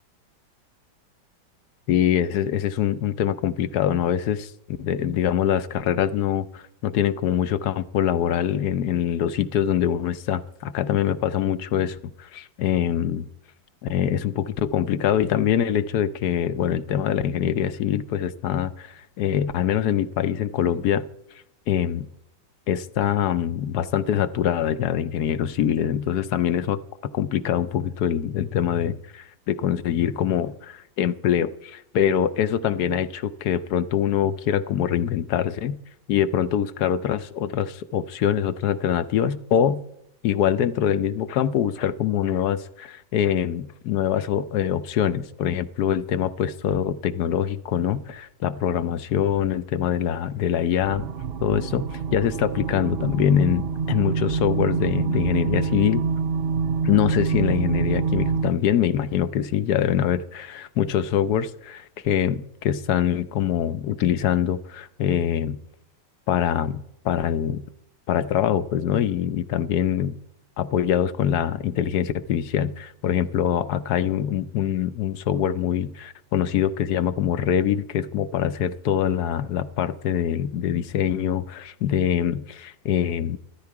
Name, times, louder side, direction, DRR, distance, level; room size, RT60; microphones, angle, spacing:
voice 1, 1.9-13.3 13.8-21.1 21.7-22.1 22.7-35.8 36.1-39.8 40.2-51.1 51.4-56.0 56.8-65.6 66.3-67.6 68.1-70.1 70.6-83.4, left 9 dB, 65° left, 14 dB, 1.1 m, -24 dB
sound 1, 50.8-58.5, right 5 dB, 85° right, 0.5 m, -26 dB
13.5 x 13.0 x 4.7 m, 0.75 s
omnidirectional pair, 2.0 m